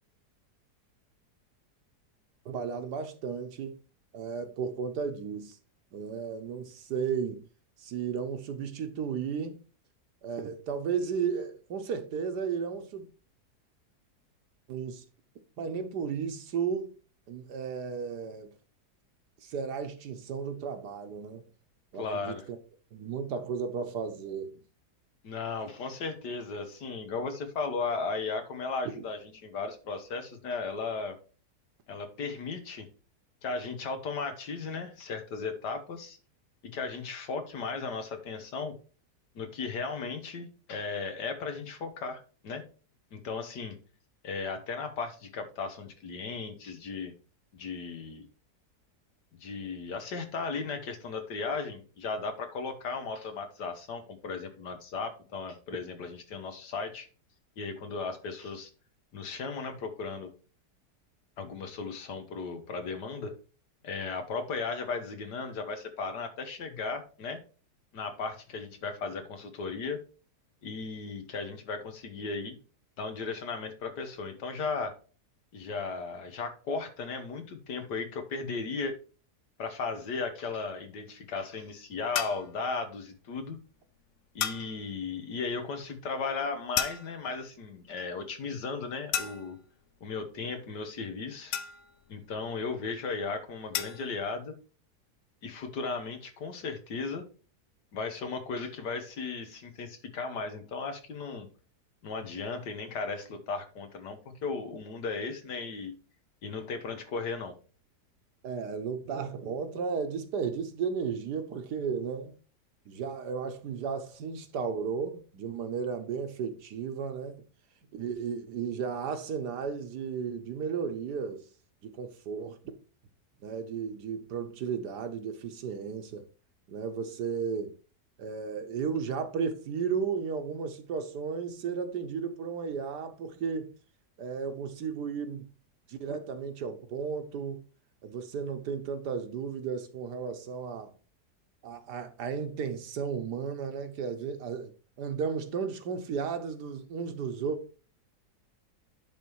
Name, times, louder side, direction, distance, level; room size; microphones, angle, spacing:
voice 1, 2.4-3.8 4.1-5.6 5.9-7.4 7.8-9.6 10.2-13.0 14.7-15.0 15.6-16.9 17.3-18.5 19.4-21.5 21.9-22.6 22.9-24.5 28.9-29.0 108.4-112.3 112.9-117.4 117.9-121.4 121.8-122.6 123.4-126.2 126.7-127.7 128.2-133.7 134.2-135.5 135.9-137.6 138.0-140.9 141.6-144.7 145.0-147.6, right 6 dB, 75° right, 1.5 m, -34 dB
voice 2, 22.0-22.4 25.2-31.2 31.9-32.9 33.4-36.2 36.6-38.8 39.4-42.6 43.1-43.8 44.2-47.1 47.5-48.2 49.4-57.1 57.6-58.7 59.1-60.3 61.4-63.3 63.8-67.4 67.9-70.0 70.6-72.6 73.0-74.9 75.5-79.0 79.6-83.6 84.4-89.6 90.0-91.6 92.1-94.5 95.4-97.3 97.9-101.5 102.0-105.9 106.4-107.5, left 4 dB, 80° left, 1.9 m, -36 dB
sound 1, 82.2-82.5 84.4-84.8 86.8-87.3 89.1-89.6 91.5-92.1 93.7-94.1, left 9 dB, 60° left, 0.8 m, -33 dB
10.5 x 3.6 x 4.6 m
omnidirectional pair, 1.8 m